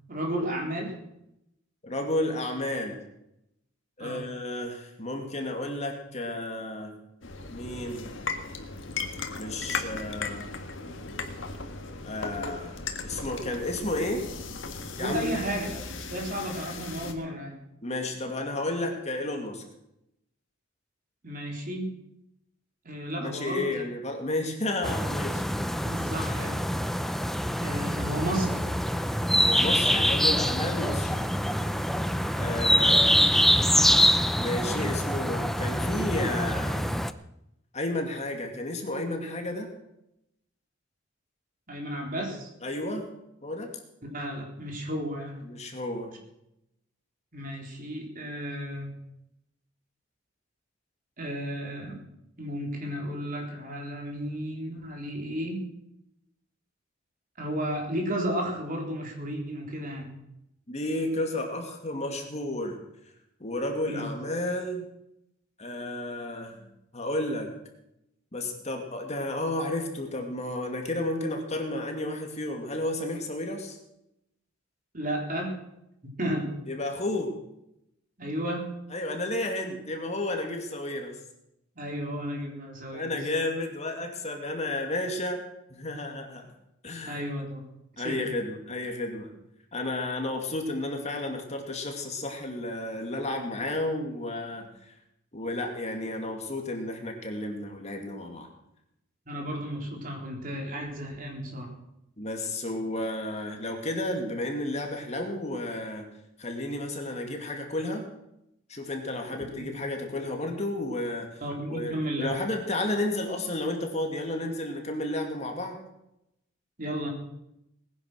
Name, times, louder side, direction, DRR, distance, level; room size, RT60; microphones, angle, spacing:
voice 1, 0.1-1.0 4.0-4.2 15.0-17.6 21.2-21.9 22.8-23.8 25.8-26.6 27.6-28.7 41.7-42.5 44.0-45.4 47.3-48.9 51.2-52.0 52.4-55.7 57.4-60.1 63.9-64.1 74.9-75.6 76.2-76.5 78.2-78.7 81.8-83.1 87.1-87.6 88.0-88.2 99.3-101.7 109.5-109.8 111.4-112.4 116.8-117.1, equal, 45° right, 1 dB, 3.8 m, -33 dB
voice 2, 1.8-3.0 4.0-7.0 7.5-8.2 9.4-10.5 12.0-12.7 13.0-14.3 15.0-15.4 17.8-19.6 23.2-25.4 25.7-25.9 29.4-31.2 32.3-33.1 34.3-36.9 37.7-39.7 42.6-43.1 43.4-43.7 45.4-46.2 60.7-62.8 63.4-64.8 65.6-67.5 68.3-73.8 76.7-77.3 78.9-81.2 82.9-85.4 85.7-86.5 86.8-87.2 88.0-89.3 89.7-94.9 95.3-98.5 102.2-106.1 106.4-108.1 108.7-111.3 111.7-115.8, left 1 dB, 35° left, 3 dB, 2.4 m, -32 dB
sound 1, 7.2-17.1, left 4 dB, 70° left, 1.7 m, -37 dB
sound 2, 24.8-37.1, equal, ahead, 0.6 m, -25 dB
19.5 x 10.0 x 6.3 m, 0.83 s
head